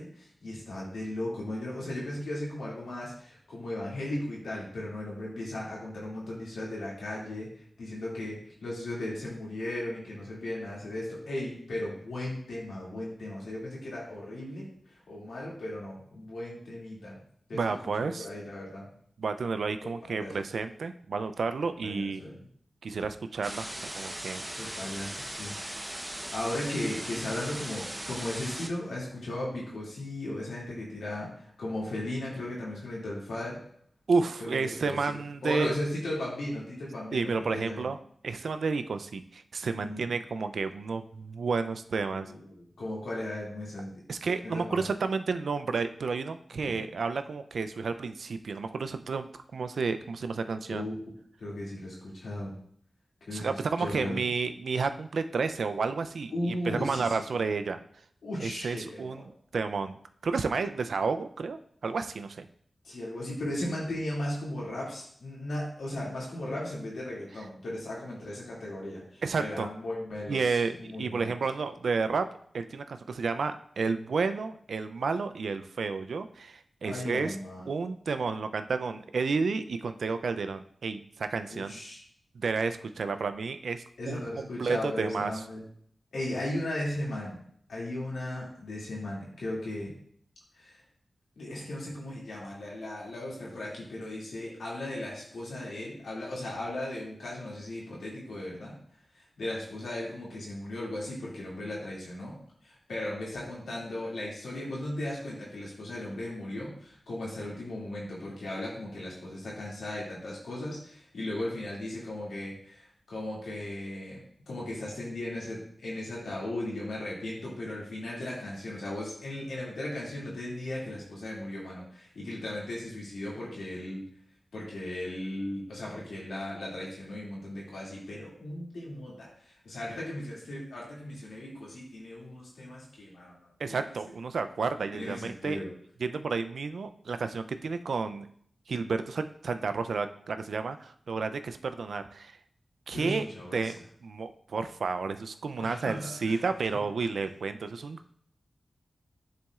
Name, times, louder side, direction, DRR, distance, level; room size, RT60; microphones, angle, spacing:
voice 1, 0.0-17.2 17.5-18.9 19.8-20.3 21.8-22.4 24.6-25.5 25.9-33.6 34.4-37.9 39.8-40.1 42.1-42.5 42.8-43.9 44.4-44.8 46.6-46.8 50.7-50.9 51.4-52.5 53.2-54.2 56.3-57.2 58.2-59.3 62.8-71.3 76.8-77.6 81.5-82.0 84.0-85.6 86.1-87.4 87.7-89.9 90.5-90.8 91.4-98.8 99.1-102.4 102.6-124.0 124.5-133.3 133.7-133.9 134.9-135.7 142.9-143.7 145.6-146.7, left 1 dB, 90° left, -5 dB, 2.2 m, -37 dB
voice 2, 17.5-18.3 19.2-22.2 22.8-24.4 34.1-35.7 37.1-38.0 38.2-42.3 44.1-50.9 53.3-57.8 58.4-59.2 59.5-60.0 60.2-62.4 69.2-69.7 70.3-72.3 72.5-77.4 77.7-81.8 82.4-85.3 133.6-135.6 136.0-138.3 138.7-142.4 142.9-143.3 143.5-143.8 144.0-148.0, right 4 dB, 80° right, 9 dB, 0.4 m, -31 dB
sound 1, 23.4-28.7, right 1 dB, 20° right, 0.8 m, -38 dB
10.5 x 4.2 x 2.4 m, 0.63 s
cardioid pair, 45°, 0 cm